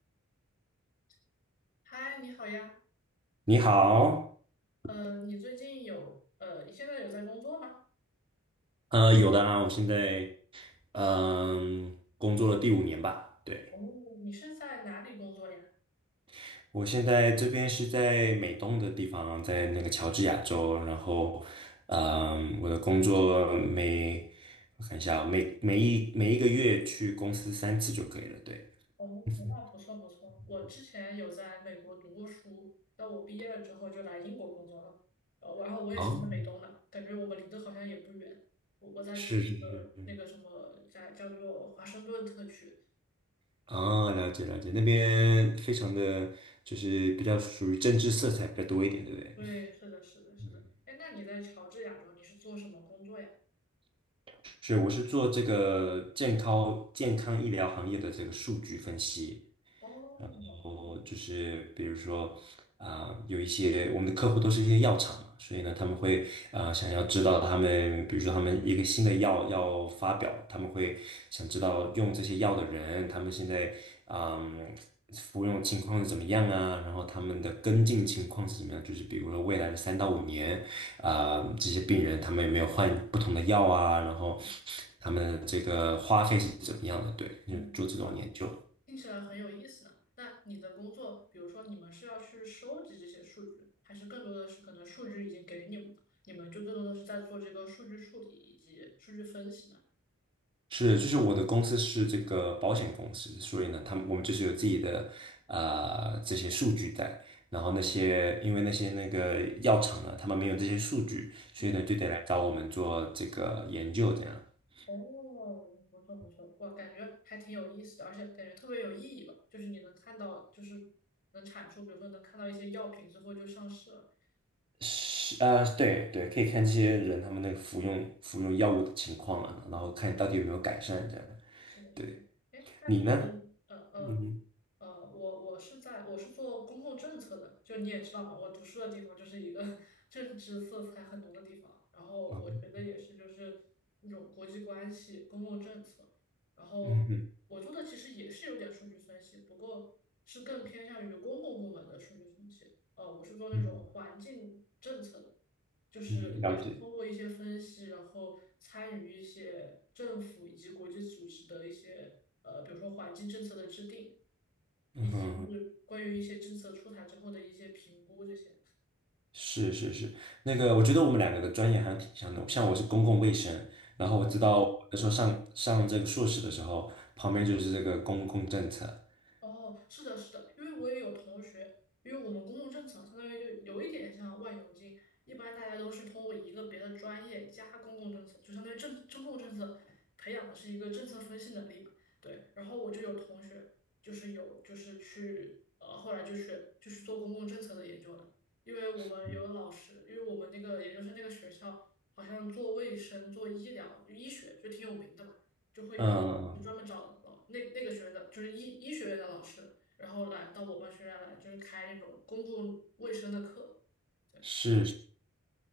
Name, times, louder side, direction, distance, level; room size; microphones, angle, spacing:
voice 1, 1.9-2.8 4.8-7.8 13.7-15.7 29.0-32.7 33.0-34.9 35.4-38.4 38.8-42.7 49.4-53.4 59.8-60.7 84.4-84.5 87.5-88.2 88.9-96.0 96.2-99.8 111.6-111.9 114.9-120.9 121.3-124.1 129.7-129.9 131.7-134.2 134.8-143.6 144.0-146.1 146.6-147.1 147.5-149.9 150.3-152.7 153.0-155.3 155.9-162.1 162.4-164.2 165.0-168.5 174.1-174.5 179.4-181.7 182.0-191.9 192.2-193.7 194.0-195.5 195.8-198.3 198.7-201.8 202.2-205.4 205.7-206.2 206.5-209.7 210.0-213.7 214.3-214.4, left 1 dB, 40° left, 5.7 m, -44 dB
voice 2, 3.5-4.3 8.9-13.7 16.3-28.6 29.3-29.5 36.0-36.4 39.2-40.1 43.7-49.3 50.4-50.5 54.4-59.4 60.6-62.5 62.8-74.8 75.1-88.6 100.7-114.4 124.8-131.3 131.5-132.2 132.9-133.3 134.0-134.3 146.8-147.2 153.5-153.6 156.1-156.7 164.9-165.5 169.3-174.7 174.9-179.0 206.0-206.6 214.4-214.9, right 1 dB, 25° right, 2.6 m, -30 dB
19.5 x 10.0 x 5.5 m
head